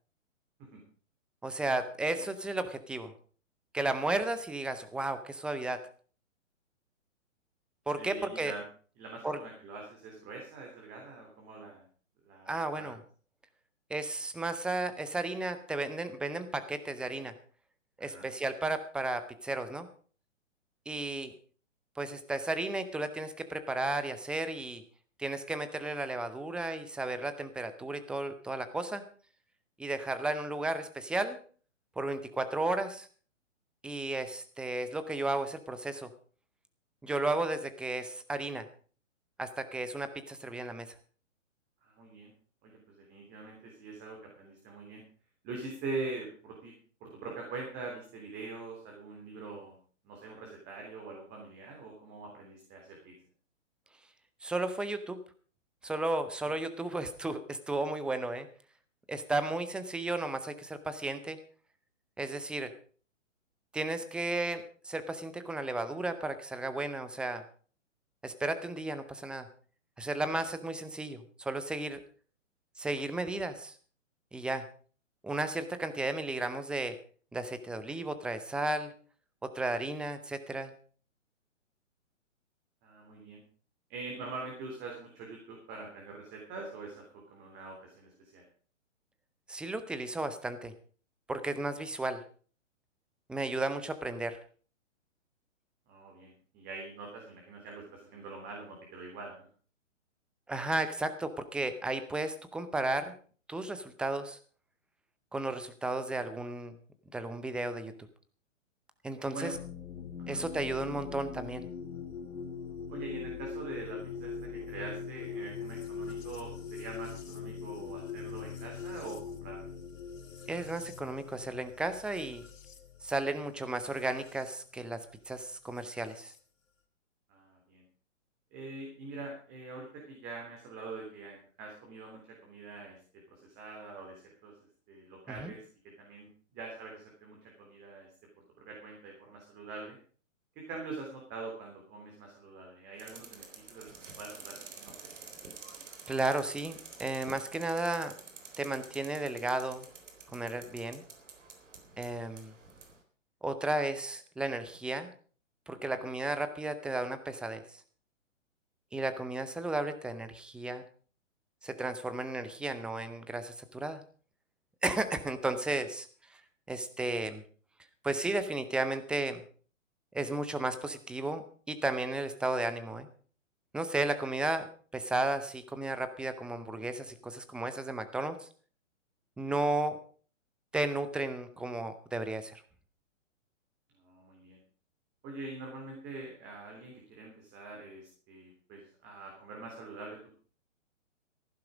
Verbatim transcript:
O sea, eso es el objetivo, que la muerdas y digas: "Guau, qué suavidad". ¿Por qué? Sí, y Porque la y la masa con por la que lo haces, ¿es gruesa, es delgada o cómo la la ah, bueno, preparas? es masa es harina, te venden venden paquetes de harina, Ajá. especial para para pizzeros, ¿no? Y, pues, está esa harina y tú la tienes que preparar y hacer, y tienes que meterle la levadura y saber la temperatura y todo toda la cosa, y dejarla en un lugar especial por veinticuatro horas, y, este, es lo que yo hago, es el proceso. Yo lo hago desde que es harina hasta que es una pizza servida en la mesa. Ah, muy bien. Oye, pues definitivamente sí es algo que aprendiste muy bien. ¿Lo hiciste por ti por tu propia cuenta? ¿Viste videos, algún libro, no sé, un recetario o algún familiar, o cómo aprendiste a hacer pizza? Solo fue YouTube, solo solo YouTube estu estuvo muy bueno, ¿eh? Está muy sencillo, nomás hay que ser paciente. Es decir, tienes que ser paciente con la levadura para que salga buena, o sea, espérate un día, no pasa nada. Hacer la masa es muy sencillo, solo es seguir seguir medidas y ya. Una cierta cantidad de miligramos de de aceite de oliva, otra de sal, otra de harina, etcétera. Ah, muy bien. Eh, ¿normalmente usas mucho YouTube para aprender recetas o esa fue como una ocasión especial? Sí lo utilizo bastante, porque es más visual, me ayuda mucho a aprender. Oh, bien. Y ahí notas, me imagino, si algo estás haciéndolo mal o no te quedó igual, ¿no? Ajá, exacto, porque ahí puedes tú comparar tus resultados con los resultados de algún de algún video de YouTube. Oye, Entonces, ajá. eso te ayuda un montón también. Oye, y en el caso de la pizza esta que creaste, ¿es más económico sería más económico hacerlo en casa o comprarla? Es más económico hacerla en casa y salen mucho más orgánicas que las pizzas comerciales. Ah, bien. Eh, y mira, eh, ahorita que ya me has hablado de que has comido mucha comida, este, procesada o de ciertos, este, Ujú. locales y que también ya sabes hacerte mucha comida, este, por tu propia cuenta de forma saludable, ¿qué cambios has notado cuando comes más saludable? ¿Hay algunos beneficios de los que me puedas hablar que tú notes? Claro, sí, eh, más que nada te mantiene delgado comer bien. Em, otra es la energía, porque la comida rápida te da una pesadez. Y la comida saludable te da energía, se transforma en energía, no en grasa saturada. Entonces, este, pues sí, definitivamente es mucho más positivo y también el estado de ánimo, ¿eh? No sé, la comida pesada, así comida rápida como hamburguesas y cosas como esas de McDonald's, no te nutren como debería ser. No, muy bien. Oye, y normalmente a alguien que quiere empezar, este, pues, a comer más saludable, ¿tú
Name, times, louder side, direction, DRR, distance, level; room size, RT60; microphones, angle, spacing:
voice 1, 1.4-3.1 3.7-5.8 7.9-8.5 9.2-9.4 12.5-13.0 13.9-17.3 18.0-19.9 20.9-21.3 22.0-24.8 25.2-29.0 29.8-31.4 32.0-33.1 33.8-36.1 37.0-38.7 39.4-40.9 54.4-55.2 55.8-58.5 59.1-61.4 62.2-62.7 63.7-67.4 68.2-69.5 70.0-72.0 72.8-73.7 74.3-74.7 75.2-77.0 77.3-78.9 79.4-80.7 89.5-90.7 91.3-92.2 93.3-94.4 100.5-103.1 103.5-104.4 105.3-106.8 107.1-107.9 109.0-109.5 110.3-111.7 120.5-122.4 123.0-126.3 135.3-135.5 146.1-148.1 148.6-149.9 150.3-151.0 152.0-152.5 153.4-155.1 155.7-157.8 158.9-160.8 161.6-164.0 164.8-166.4 166.7-167.4 168.0-169.4 170.1-173.1 173.7-174.7 174.9-178.5 179.4-180.0 180.7-182.6, right 2 dB, ahead, 11 dB, 0.6 m, -34 dB
voice 2, 8.0-8.6 9.0-11.9 12.3-12.9 18.0-18.3 41.8-42.3 42.6-45.0 45.4-46.7 47.0-49.8 50.0-53.1 82.8-83.4 83.9-88.4 95.9-99.5 109.2-109.6 110.2-110.5 112.9-119.7 127.3-127.8 128.5-133.0 133.3-134.5 134.9-135.7 136.0-136.3 136.5-138.1 138.6-140.0 140.6-145.1 155.7-156.0 184.0-184.6 185.2-190.3, right 3 dB, 25° right, 0 dB, 3.5 m, -44 dB
sound 1, 109.5-124.6 125.7-126.4, left 6 dB, 75° left, 2.6 m, -42 dB
sound 2, 143.0-153.0, right 5 dB, 70° right, 3.9 m, -50 dB
14.5 x 11.5 x 5.1 m, 0.43 s
hypercardioid pair, 135°, 38 cm